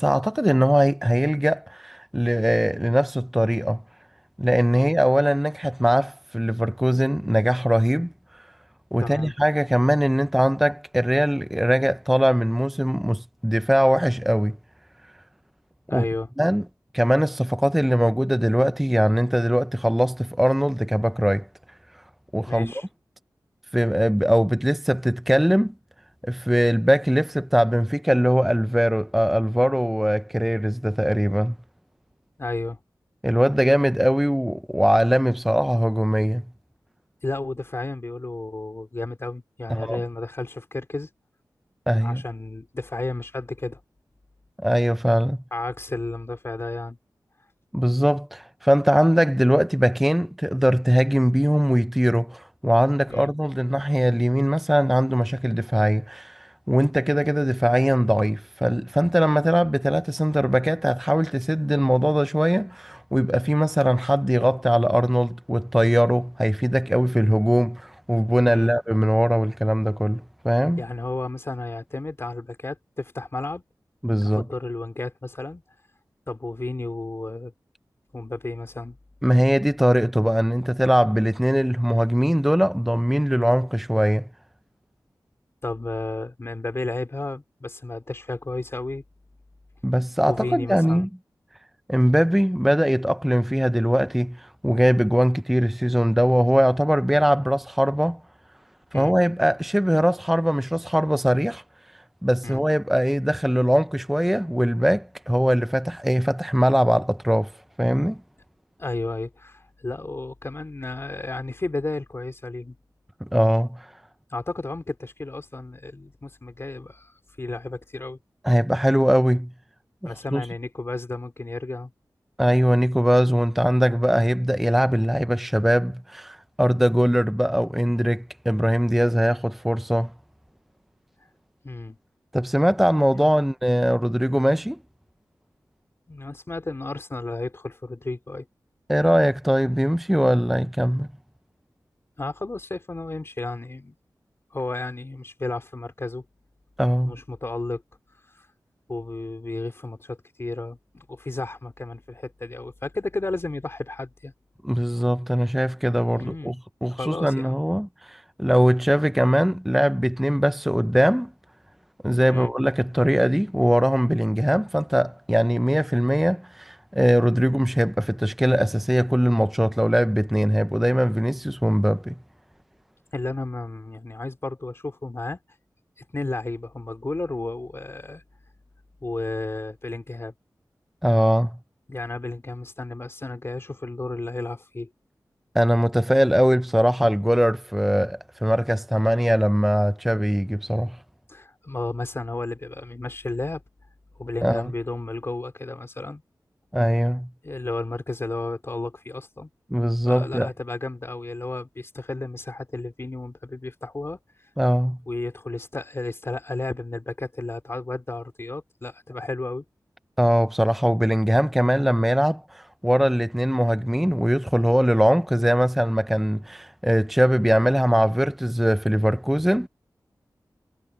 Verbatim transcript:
فأعتقد إن هو هي- هيلجأ ل- لنفس الطريقة، لأن هي أولا نجحت معاه في ليفركوزن نجاح رهيب. وتاني تمام. حاجة كمان إن أنت عندك الريال راجع طالع من موسم مس- دفاع وحش قوي. ايوه. وكمان كمان الصفقات اللي موجودة دلوقتي، يعني أنت دلوقتي خلصت في أرنولد كباك رايت، وخلصت ماشي. في أو بت لسه بتتكلم في الباك ليفت بتاع بنفيكا اللي هو الفارو آه، الفارو كريرز ده تقريبا. ايوه. الواد ده جامد قوي و... وعالمي بصراحة هجوميا. لا، ودفاعيا بيقولوا جامد قوي، يعني اه. الريال ما دخلش في كيركز ايوه. عشان دفاعيا مش قد كده، ايوه فعلا. عكس المدافع ده يعني. بالظبط. فانت عندك دلوقتي باكين تقدر تهاجم بيهم ويطيروا، وعندك مم. ارنولد الناحية اليمين مثلا عنده مشاكل دفاعية، وانت كده كده دفاعيا ضعيف. ف... فانت لما تلعب بثلاثة سنتر باكات هتحاول تسد الموضوع ده شوية، ويبقى في مثلا حد يغطي على ارنولد وتطيره، هيفيدك قوي في الهجوم وفي بنى مم. اللعب من ورا والكلام ده كله. فاهم؟ يعني هو مثلا هيعتمد على الباكات تفتح ملعب، تاخد بالظبط. دور الوينجات مثلا. طب وفيني و- ومبابي مثلا. ما هي دي طريقته بقى، ان انت تلعب بالاتنين المهاجمين دول ضامين للعمق شوية. طب آه، مبابي لعبها بس ما اداش فيها كويس قوي. بس اعتقد وفيني مثلا. يعني امبابي بدأ يتأقلم فيها دلوقتي، وجايب اجوان كتير السيزون ده، وهو يعتبر بيلعب راس حربة. مم. فهو يبقى شبه راس حربة، مش راس حربة صريح، بس مم. هو يبقى ايه دخل للعمق شوية، والباك هو اللي فتح ايه فتح ملعب على الأطراف. فاهمني؟ ايوه، ايوه. لا، وكمان آه، يعني في بدائل كويسة ليهم. اه. اعتقد عمق التشكيل اصلا الموسم الجاي يبقى في لاعيبة كتير قوي. هيبقى حلو قوي. انا سامع خصوصا ان نيكو باس ده ممكن يرجع. ايوه نيكو باز، وانت عندك بقى هيبدأ يلعب اللعيبة الشباب، أردا جولر بقى وإندريك إبراهيم دياز هياخد فرصة. مم. طب سمعت عن موضوع إن رودريجو ماشي؟ انا سمعت ان ارسنال هيدخل في رودريجو. اي. إيه رأيك طيب، يمشي ولا يكمل؟ اه، خلاص شايف انه يمشي يعني. هو يعني مش بيلعب في مركزه، اه. مش متألق، وبيغيب في ماتشات كتيرة، وفي زحمة كمان في الحتة دي أوي، فكده كده لازم يضحي بحد يعني. بالظبط أنا شايف كده برضو، مم. وخ- وخصوصا خلاص إن يعني. هو لو تشافي كمان لعب باتنين بس قدام، زي ما مم. بقول لك الطريقة دي ووراهم بلينجهام، فأنت يعني مية في المية آه، رودريجو مش هيبقى في التشكيلة الأساسية كل الماتشات. لو لعب باتنين هيبقوا دايما فينيسيوس ومبابي. اللي أنا ما يعني عايز برضو أشوفه معاه اتنين لعيبة هما جولر و... و... وبيلينجهام. اه. يعني أنا بيلينجهام مستني بقى السنة الجاية أشوف الدور اللي هيلعب فيه. انا متفائل قوي بصراحة الجولر في في مركز تمانية لما تشافي يجي بصراحة. ما هو مثلا هو اللي بيبقى بيمشي اللعب، وبيلينجهام اه. بيضم لجوه كده مثلا، ايوه. اللي هو المركز اللي هو بيتألق فيه أصلا. بالظبط. فلا، لا. هتبقى جامدة أوي، اللي هو بيستغل المساحات اللي فيني ومبابي بيفتحوها، اه. ويدخل يست... يستلقى لعب من الباكات اللي هتودي عرضيات. لا، هتبقى حلوة أوي. اه بصراحة، وبيلينجهام كمان لما يلعب ورا الاتنين مهاجمين ويدخل هو للعمق زي مثلا ما كان آه، تشافي بيعملها مع فيرتز في ليفركوزن.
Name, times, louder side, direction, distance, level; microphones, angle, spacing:
voice 1, 0.0-3.8 4.4-8.5 8.9-14.6 15.9-16.1 16.4-16.6 16.9-21.5 22.3-22.7 23.7-25.7 26.2-31.6 33.2-36.4 39.7-40.0 41.9-42.2 44.6-45.4 47.7-70.8 74.0-74.4 79.2-84.3 89.8-91.1 91.9-98.2 98.9-101.6 102.2-107.5 107.8-108.2 113.3-113.9 118.4-119.5 120.0-120.4 122.4-130.1 132.3-134.8 138.9-141.1 146.8-147.2 154.6-156.6 156.8-161.3 162.0-172.1 181.0-181.6 185.5-191.0 194.4-194.6 196.7-197.3 199.7-200.5 204.6-205.0 210.2-219.7, equal, 5° right, 0.5 m, -21 dB
voice 2, 9.0-9.3 15.9-16.3 22.5-22.9 32.4-32.8 37.2-41.1 42.0-43.8 45.5-47.0 53.1-53.3 68.5-68.8 70.8-73.6 74.2-75.6 76.3-77.5 78.1-79.0 85.6-89.0 90.3-91.1 98.9-99.1 102.4-102.6 108.8-112.7 114.3-118.2 120.0-121.9 131.6-132.0 133.1-133.3 136.1-138.5 142.2-143.9 144.5-146.2 147.0-147.8 148.3-148.5 148.9-154.3 156.1-156.6 156.9-157.6 162.3-162.5 173.1-175.6 176.0-178.2 179.0-180.3 181.9-184.9 191.3-193.6 194.2-196.2 197.4-199.5 200.0-204.5 205.1-209.6, left 2 dB, 35° left, 3.1 m, -32 dB
wide cardioid pair, 95°, 7 cm